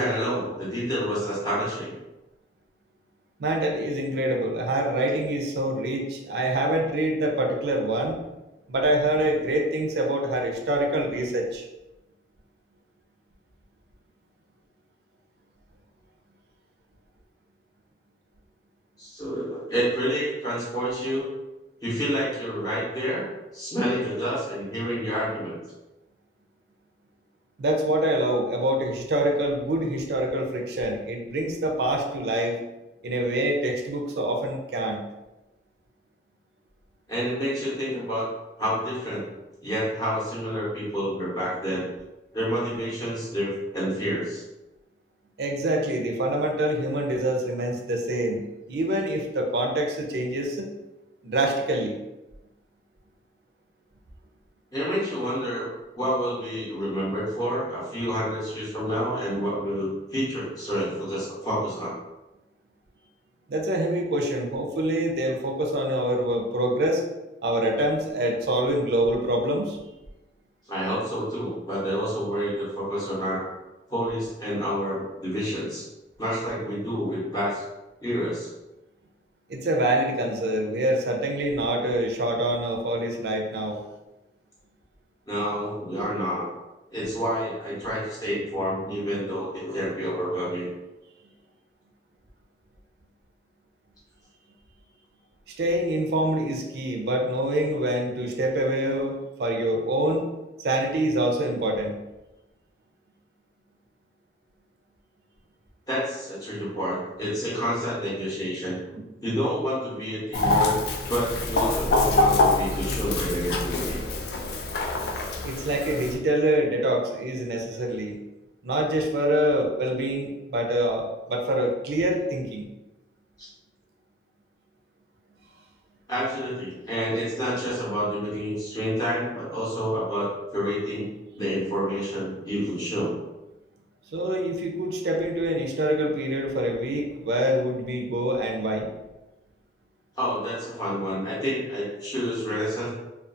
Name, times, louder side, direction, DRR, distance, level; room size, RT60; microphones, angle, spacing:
voice 1, 0.0-1.9 19.0-21.3 21.8-23.3 23.5-25.6 37.1-38.3 38.6-39.3 39.6-41.9 42.3-44.4 54.7-62.0 70.7-73.5 73.9-75.9 76.2-77.6 78.0-78.5 85.3-86.5 86.9-90.7 105.9-110.8 111.1-114.0 123.4-123.5 126.1-131.1 131.3-133.1 140.2-142.9, equal, 20° left, -8 dB, 0.8 m, -28 dB
voice 2, 3.4-8.2 8.7-11.6 27.6-32.6 33.0-35.0 45.4-48.4 48.7-50.7 51.2-52.0 63.5-67.0 67.4-69.8 79.5-83.8 95.6-100.3 100.6-102.0 115.4-118.2 118.6-122.6 134.1-138.9, right 1 dB, 65° right, 2 dB, 0.4 m, -25 dB
Chicken rooster, 110.3-116.2, left 2 dB, 60° left, 0.3 m, -25 dB
2.4 x 2.3 x 2.5 m, 1.0 s
head